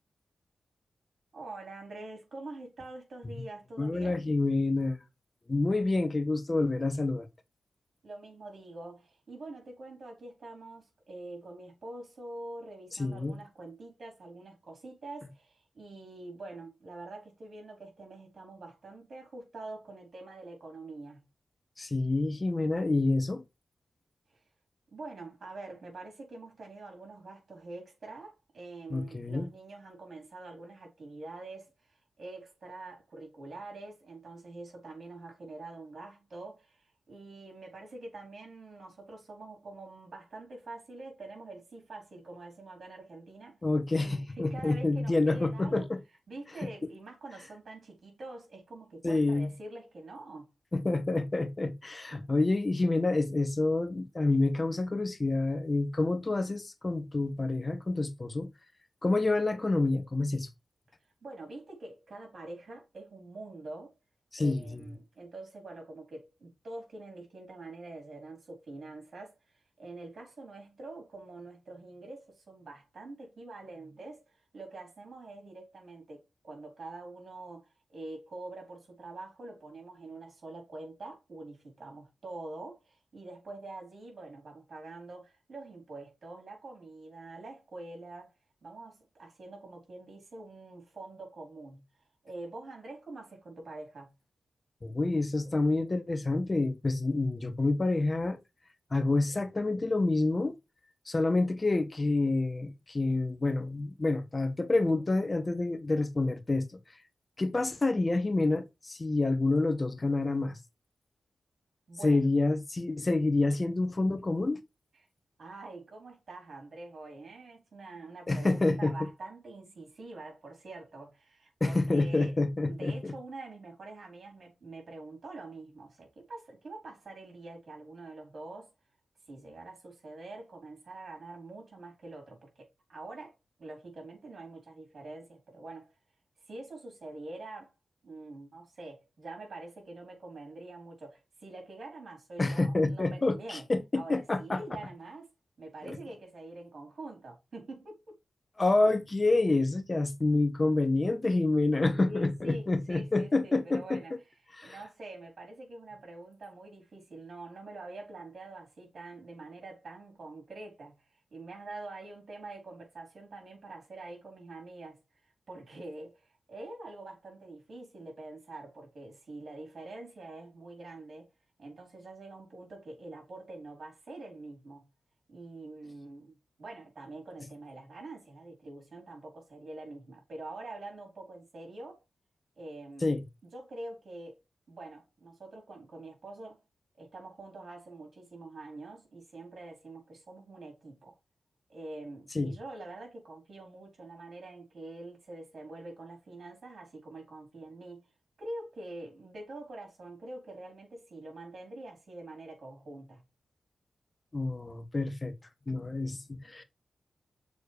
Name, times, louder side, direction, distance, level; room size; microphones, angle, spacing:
voice 1, 1.3-4.2 8.0-21.2 24.3-24.4 24.9-43.6 44.0-45.9 46.3-50.5 61.2-63.9 64.4-74.2 74.5-88.3 88.6-91.8 92.2-94.1 111.9-112.2 113.6-113.7 115.4-122.3 122.6-128.7 129.3-135.9 136.5-137.7 138.0-143.7 144.0-145.3 145.6-148.2 151.9-154.1 154.6-161.1 161.3-165.0 165.5-171.3 171.6-174.9 175.3-182.0 182.6-183.1 183.5-184.4 184.7-186.6 187.0-191.2 191.7-198.1 198.4-203.2, right 2 dB, 60° right, 4.5 m, -45 dB
voice 2, 3.8-5.0 5.5-7.3 13.0-13.4 21.8-23.4 28.9-29.5 43.6-46.0 49.0-49.5 50.7-58.5 59.0-60.5 64.3-64.9 94.8-98.4 98.9-100.6 101.0-106.7 107.4-110.6 112.0-114.6 118.3-118.9 121.6-123.1 142.4-144.6 148.6-154.0 154.6-154.7 183.0-183.2 192.3-192.5 204.3-205.3 205.7-206.6, left 2 dB, 35° left, 1.5 m, -28 dB
7.0 x 4.4 x 4.9 m
cardioid pair, 45°, 0 cm